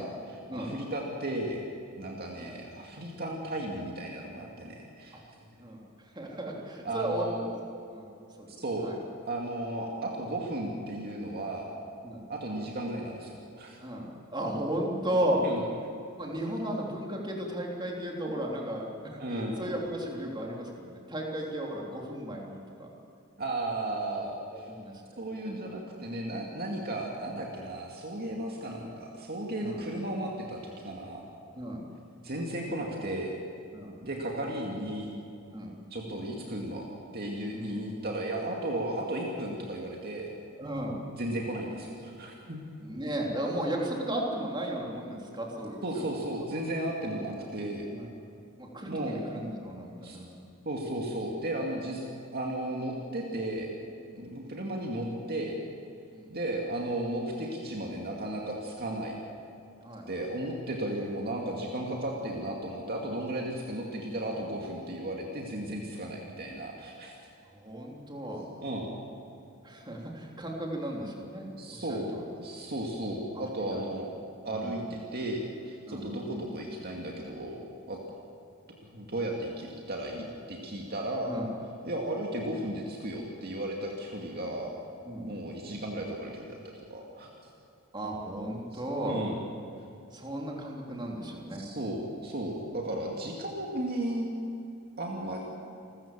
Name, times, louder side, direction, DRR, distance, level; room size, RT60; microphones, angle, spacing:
voice 1, 0.0-1.6 2.0-5.2 6.8-7.4 8.5-8.9 9.3-11.7 12.3-13.8 15.4-15.6 19.2-19.6 23.4-24.7 25.2-31.3 32.2-33.4 34.0-35.1 35.9-36.9 37.1-40.3 41.1-42.6 45.8-47.9 48.9-49.2 50.0-50.2 50.6-53.7 54.2-55.6 56.3-59.2 60.1-67.2 68.6-68.9 71.6-72.1 72.4-74.1 74.4-77.6 77.9-78.0 78.8-81.4 81.8-84.7 85.2-86.6 86.9-87.3 88.7-88.8 89.1-89.3 91.5-94.3 95.0-95.4, right 1 dB, 45° right, -1 dB, 2.3 m, -35 dB
voice 2, 6.1-7.5 7.9-8.1 8.4-8.5 8.8-9.0 12.0-12.2 13.8-15.4 16.2-22.9 24.8-24.9 25.4-25.6 29.6-29.8 31.5-31.8 33.7-33.9 35.5-35.7 37.5-37.7 40.6-40.9 42.8-46.0 47.9-48.1 48.6-50.3 54.1-54.2 56.1-56.3 59.8-60.1 67.5-68.4 69.6-72.3 73.4-73.5 74.5-74.7 75.9-76.1 81.2-81.5 85.0-85.3 87.9-89.2 90.1-91.6, right 1 dB, 20° right, -1 dB, 3.3 m, -35 dB
28.5 x 14.0 x 7.5 m, 2.6 s
head